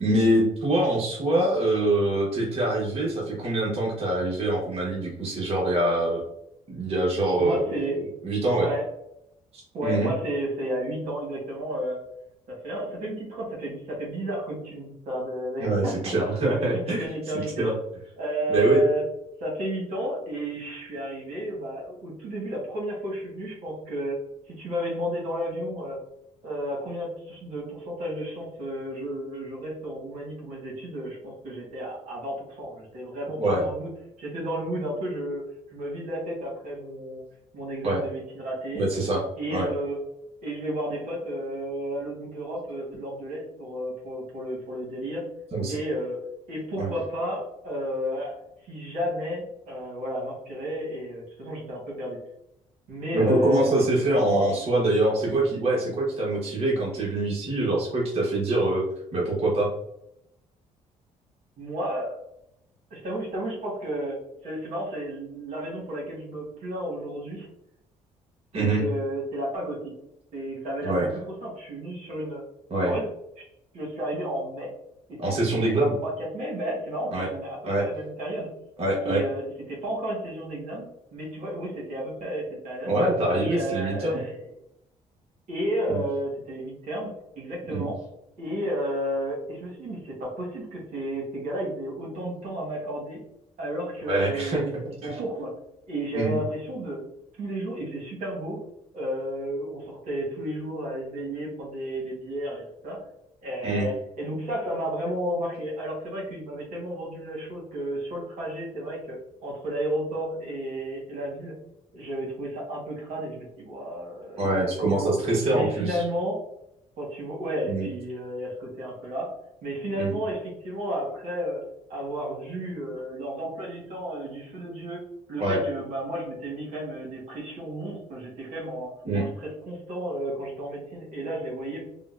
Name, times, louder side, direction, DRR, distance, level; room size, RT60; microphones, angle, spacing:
voice 1, 0.0-6.2 6.7-7.7 8.2-8.7 9.5-10.1 15.6-17.1 17.6-17.7 18.5-18.9 33.4-33.7 37.8-38.0 38.7-39.2 39.5-39.7 45.5-45.8 46.8-46.9 53.1-58.8 59.1-59.7 68.5-68.8 70.8-71.1 72.7-72.9 75.2-76.0 77.1-77.3 77.6-77.9 78.8-79.2 82.9-84.2 85.9-86.0 87.7-87.9 94.0-94.6 95.0-95.2 96.1-96.4 103.6-103.9 114.4-116.0 117.7-117.9 120.0-120.1 125.4-125.6 129.0-129.3, right 2 dB, 50° right, -4 dB, 1.1 m, -24 dB
voice 2, 7.4-8.0 8.6-8.9 9.7-12.0 12.5-15.9 16.5-17.6 18.1-19.1 19.4-24.2 24.5-26.0 26.4-33.9 34.2-37.2 37.5-38.9 39.4-40.0 40.4-45.3 45.7-46.2 46.5-52.2 52.9-54.6 61.6-62.1 62.9-64.2 64.4-67.5 68.5-69.9 70.3-72.4 72.9-73.1 73.7-74.7 75.1-78.5 79.0-82.9 83.4-84.4 85.5-88.0 88.4-93.2 93.6-94.7 95.0-95.5 95.9-97.0 97.4-98.6 98.9-103.0 103.4-111.5 111.9-115.2 115.5-116.4 117.0-119.3 119.6-121.6 121.9-125.0 125.3-131.8, right 1 dB, 70° right, -3 dB, 1.3 m, -32 dB
3.7 x 2.1 x 2.4 m, 0.78 s
cardioid pair, 90°, 14 cm